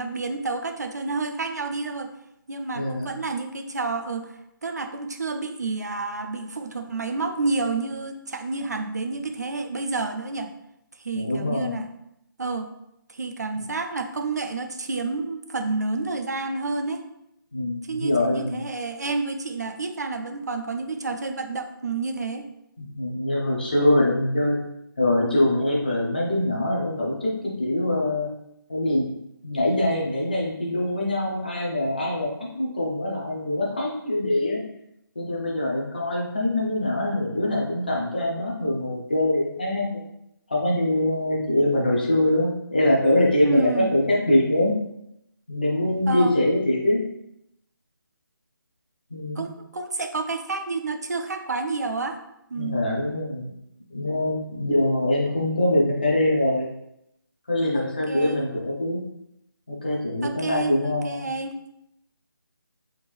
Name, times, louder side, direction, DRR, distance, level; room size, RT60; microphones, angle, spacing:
voice 1, 0.0-2.1 2.5-10.5 11.0-11.9 12.4-12.7 13.1-17.0 17.9-22.5 43.4-43.9 46.1-46.3 49.4-52.2 52.5-52.8 57.7-58.4 60.2-61.6, right 3 dB, 50° right, 6 dB, 0.4 m, -29 dB
voice 2, 2.8-3.1 11.2-11.7 17.5-18.6 22.8-24.6 25.0-28.3 28.7-29.1 29.4-34.6 35.2-40.0 40.5-44.7 45.5-47.0 49.1-49.5 52.6-53.5 53.9-56.7 57.5-59.0 59.7-61.2, left 1 dB, 25° left, -3 dB, 0.5 m, -23 dB
3.5 x 2.5 x 3.2 m, 0.82 s
figure-of-eight pair, 180°, 12 cm